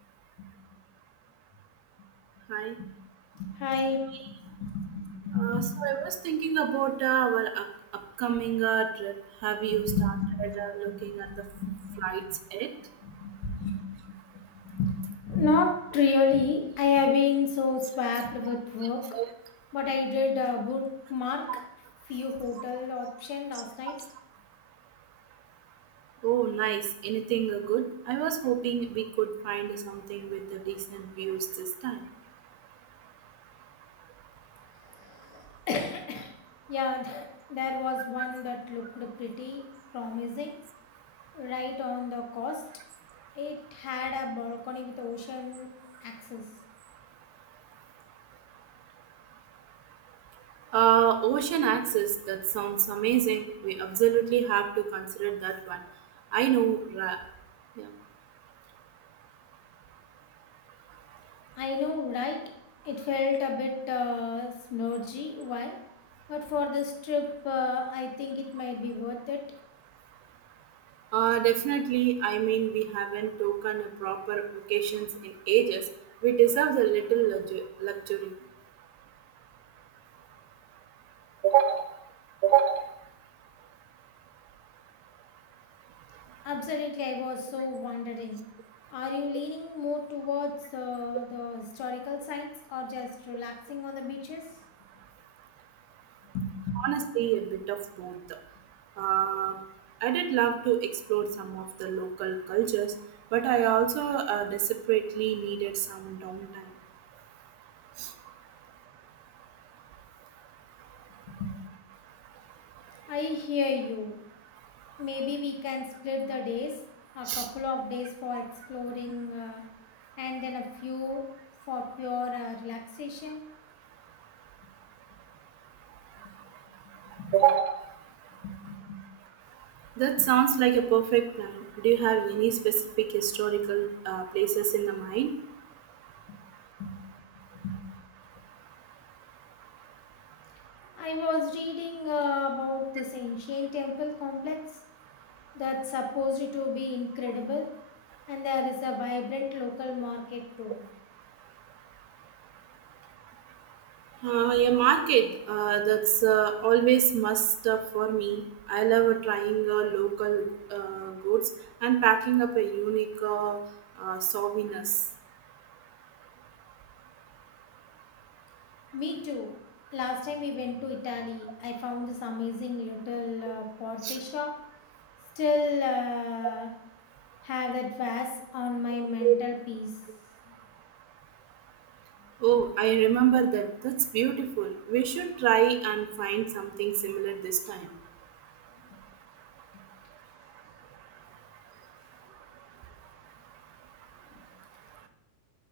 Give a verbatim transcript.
Hi. Hi. Uh, so I was thinking about uh, our up- upcoming uh, trip. Have you started uh, looking at the f- flights yet? Not really. I have been so swamped with work, but I did uh, bookmark few hotel option last night. Oh, nice. Anything uh, good? I was hoping we could find something with the decent views this time. Yeah, th- there was one that looked pretty promising, right on the coast. It had a balcony with ocean access. Uh, ocean access, that sounds amazing. We absolutely have to consider that one. I know, ra- yeah. I know, right? It felt a bit uh, splurgy. Why? But for this trip, uh, I think it might be worth it. Uh, definitely, I mean, we haven't taken a proper vacations in ages. We deserve a little luxu- luxury. Absolutely, I was so wondering. Are you leaning more towards uh, the historical sites or just relaxing on the beaches? Honestly, a bit of both. Uh, I did love to explore some of the local cultures, but I also uh, desperately needed some downtime. I hear you. Maybe we can split the days, a couple of days for exploring uh, and then a few for pure uh, relaxation. That sounds like a perfect plan. Do you have any specific historical uh, places in the mind? I was reading uh, about this ancient temple complex that's supposed to be incredible, and there is a vibrant local market too. Uh, a market, uh, that's uh, always must uh, for me. I love uh, trying uh, local uh, goods and packing up a unique uh, uh, souvenirs. Me too. Last time we went to Italy, I found this amazing little uh, pottery shop. Still uh, have that vase on my mental piece. Oh, I remember that. That's beautiful. We should try and find something similar this time.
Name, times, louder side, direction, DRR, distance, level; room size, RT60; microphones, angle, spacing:
voice 1, 3.4-4.0 4.6-5.7 9.7-10.5 10.9-11.4 11.6-12.0 13.0-14.0 14.7-14.9 15.2-19.0 19.7-21.4 22.1-23.9 35.1-35.4 35.7-36.3 36.7-37.2 37.5-39.6 39.9-40.5 41.3-42.6 43.4-45.7 46.0-46.4 61.6-62.4 62.9-65.7 66.3-69.4 86.4-88.4 88.9-94.4 96.3-96.8 111.4-111.5 113.1-114.2 115.0-116.7 117.2-119.6 120.2-121.2 121.7-123.4 127.2-127.3 128.4-129.0 136.8-136.9 137.6-137.7 141.0-144.6 145.6-147.7 148.3-150.8 168.9-169.5 169.9-174.5 175.4-176.7 177.4-178.3 178.5-179.9, left 4 dB, 85° left, 3 dB, 3.2 m, -31 dB
voice 2, 5.4-7.6 8.2-9.1 9.4-10.1 10.4-11.3 12.0-12.2 12.5-12.7 19.1-19.3 26.2-32.0 50.7-54.7 54.9-55.8 56.3-57.2 57.8-57.9 71.1-74.4 74.7-75.1 75.5-75.8 76.2-78.3 81.4-81.8 82.4-82.8 96.8-98.2 99.0-99.6 100.0-100.8 101.1-102.9 103.3-104.6 104.9-106.6 117.3-117.5 127.3-127.8 130.0-132.7 133.1-135.3 154.2-158.4 158.7-160.4 160.7-161.4 161.8-163.6 164.0-164.8 174.0-174.2 179.2-179.4 182.4-187.9, right 11 dB, 85° right, 8 dB, 2.7 m, -26 dB
5.6 x 5.5 x 5.5 m, 0.78 s
omnidirectional pair, 4.7 m